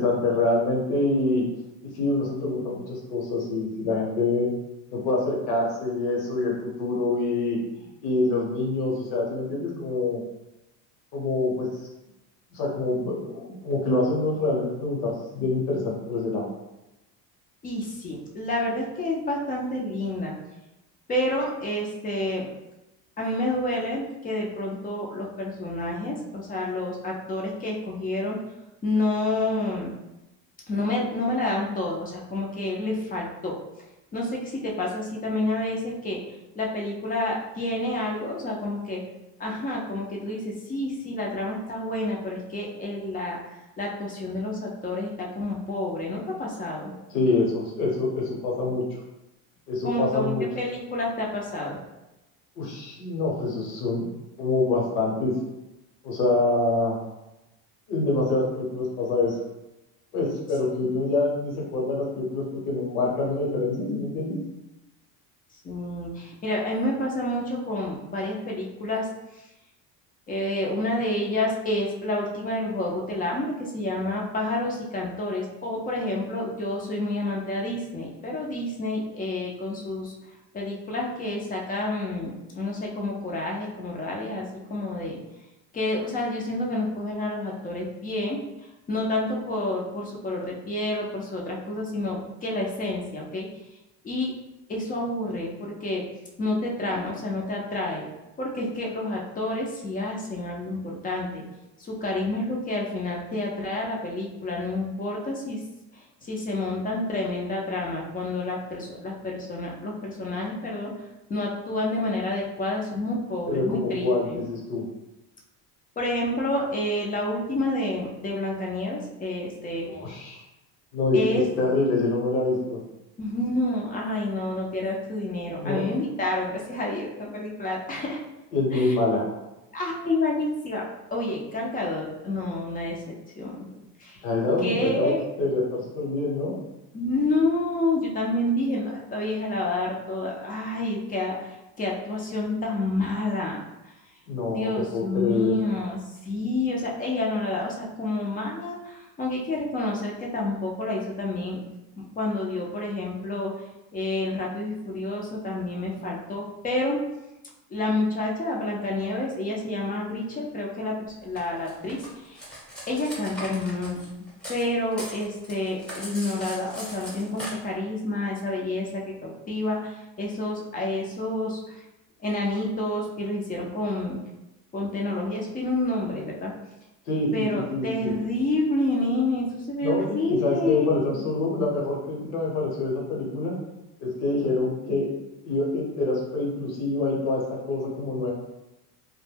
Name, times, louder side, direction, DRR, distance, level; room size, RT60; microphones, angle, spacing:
voice 1, 0.0-1.4 1.9-4.5 4.9-10.2 11.1-11.7 12.5-16.5 47.1-49.0 49.7-50.4 52.6-54.0 54.4-55.4 56.0-57.0 57.9-59.4 60.1-64.4 113.5-114.9 119.9-120.4 120.9-121.2 121.6-122.8 125.6-125.9 128.5-129.2 134.2-136.6 144.3-144.7 144.9-145.6 177.1-178.1 179.8-183.5 184.0-185.1 185.4-188.3, left 3 dB, 90° left, -2 dB, 0.9 m, -26 dB
voice 2, 17.6-20.4 21.1-22.5 23.2-28.4 28.8-29.9 30.7-33.6 34.1-36.2 36.6-39.0 39.4-46.9 49.8-51.8 65.6-69.1 69.4-69.5 70.3-80.1 80.5-84.4 84.7-85.2 85.7-88.4 88.9-93.5 94.0-94.3 94.7-96.0 96.4-98.1 98.4-101.4 101.8-105.6 105.9-110.9 111.3-114.4 116.0-119.9 121.1-121.5 123.2-128.2 128.7-128.9 129.7-130.8 131.1-133.0 133.4-134.2 134.6-135.2 136.9-143.6 144.4-151.6 152.0-153.6 153.9-157.0 157.7-162.4 162.9-164.0 164.5-171.8 172.2-174.2 174.7-176.5 177.3-181.2, left 2 dB, 20° left, -1 dB, 0.3 m, -29 dB
Cutlery silverware, 161.4-164.7 164.9-167.5, equal, ahead, 0.7 m, -39 dB
2.2 x 2.1 x 3.2 m, 0.96 s
supercardioid pair, 105°, 45 cm